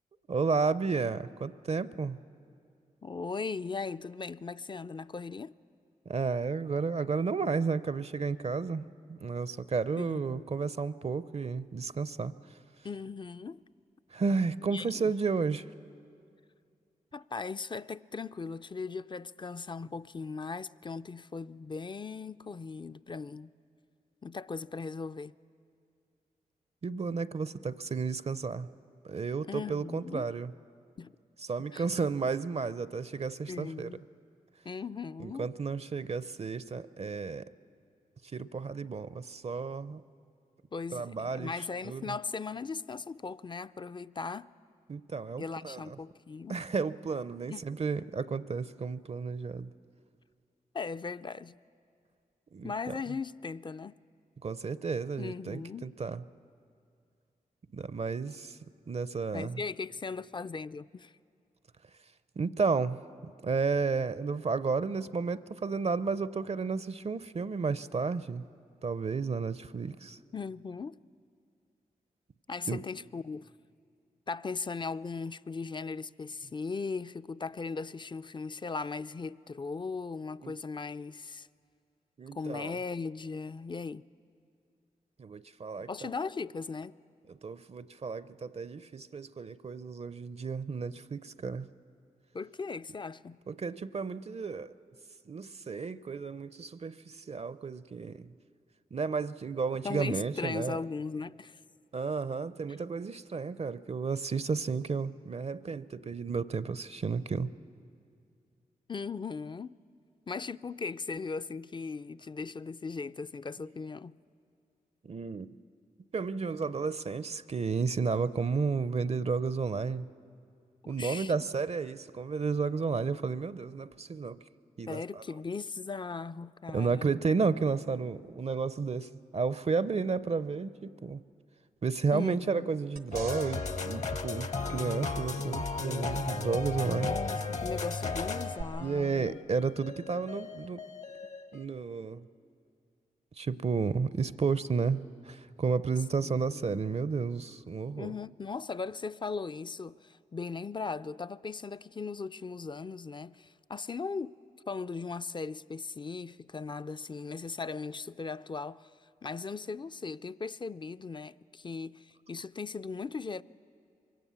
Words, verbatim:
Olá, Bia. Quanto tempo? Oi, e aí, tudo bem? Como é que você anda? Na correria? É, agora, agora não mais, né? Acabei de chegar em casa. Eu só quero Sim. conversar um pouco e descansar. Uhum. Ai, como foi seu dia hoje? Rapaz, foi até que tranquilo. Eu tirei o dia para descansar um pouquinho mais, porque ontem foi bem corrido para mim. Muita coisa para resolver. Que bom, né, que você tá conseguindo descansar. Eu tô pelo Uhum. contrário, só me cansando mais e mais até chegar sexta-feira. Sim. Uhum. Enquanto não chega a sexta, é tiro porrada e bomba, só Pois é. trabalho, Mas aí no final estudo. de semana descansa um pouco, né? Aproveitar, Então, é o relaxar um plano. pouquinho. É o plano, nem sempre acontece como planejado. É verdade. Mas a Então, gente tenta, né? com certeza, a gente tem que Uhum. tentar. Ainda mais Mas e nessa. aí, o que que você anda fazendo? Então, é, no- agora nesse momento não tô fazendo nada, mas eu tô querendo assistir um filme mais tarde, talvez na Netflix. Uhum. Aí você tem, tipo, tá pensando em algum tipo de gênero específico? Tá querendo assistir um filme, sei lá, mais retrô, uma coisa mais Então, comédia? E aí? eu vou te falar que Posso te tá. dar umas dicas, né? Eu tô, vou te falar que tá até difícil pra escolher coisas hoje em dia no Netflix, cara. Por quê? O que você acha? Porque, tipo, é muito. Não sei, coisa muito superficial, coisa que. Não é mais igual São meio antigamente, estranhos né? alguns, né? Aham, tem muita coisa estranha, cara, que eu assisto assim, que eu me arrependo de ter perdido meu tempo assistindo aquilo. Uhum. Mas tipo, o que que você viu assim que te deixou desse jeito, assim, com essa opinião? Hum. Filme de uns adolescentes que ensinava como vender drogas online. O nome da Oxi, série é isso, como vender drogas online. Eu falei, meu Deus, não é possível não que, que sério, que lançaram. bizarro, Eu não cara. acreditei não que lançaram um negócio desse. Aí eu fui abrir, né, pra ver, tipo, ver se realmente era Hum. coisa de droga e, e, tipo, crianças vendendo drogas online. Nossa, que negócio E bizarro. é, era tudo que tava no, no, no, tipo, exposto, né? Como apresentação da série. Meu Deus, um horror. Uhum. Nossa, agora que você falou isso, bem lembrado. Eu tava pensando aqui que nos últimos anos, né? Assim, não falando de uma série específica, nada assim necessariamente super atual, mas eu não sei você, eu tenho percebido, né, que isso tem sido muito gerado.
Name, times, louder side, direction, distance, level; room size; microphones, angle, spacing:
voice 1, 0.3-2.2 6.1-12.3 14.1-15.7 26.8-28.7 29.0-30.5 31.5-33.9 35.2-37.4 38.3-40.0 40.9-42.1 44.9-46.0 46.5-49.7 52.5-52.9 54.4-56.2 57.7-58.6 58.9-59.6 62.4-68.4 68.8-70.2 72.7-72.8 80.4-80.6 82.2-82.8 85.2-85.9 87.3-91.7 93.5-94.7 95.3-98.3 98.9-100.8 101.9-107.5 115.0-115.6 116.1-120.1 120.9-124.4 124.8-125.2 126.7-131.2 131.8-137.2 138.8-140.8 141.5-142.2 143.4-148.1, right 5 dB, 45° right, 0.5 m, -32 dB
voice 2, 3.0-5.5 10.0-10.4 12.8-13.6 14.7-15.1 17.1-23.5 24.2-25.3 29.5-30.3 31.0-31.2 31.7-31.9 33.5-34.0 34.6-35.5 40.7-44.5 45.4-46.6 47.5-47.6 48.0-48.1 50.7-51.6 52.6-53.9 55.2-55.9 59.3-61.1 70.3-71.0 72.5-73.5 74.3-81.5 82.3-84.0 85.9-86.9 92.3-93.4 99.8-101.6 108.9-109.7 110.3-114.2 121.0-121.3 124.9-127.1 132.1-132.7 136.8-139.4 146.2-146.9 148.0-154.3 154.7-158.9 159.2-163.4, left 4 dB, 30° left, 0.4 m, -38 dB
sound 1, 133.0-135.5 138.6-138.7, right 6 dB, 85° right, 0.9 m, -46 dB
robot-dance, 133.1-141.7, left 4 dB, 50° left, 0.9 m, -35 dB
23.0 x 17.0 x 7.0 m
cardioid pair, 40°, 15 cm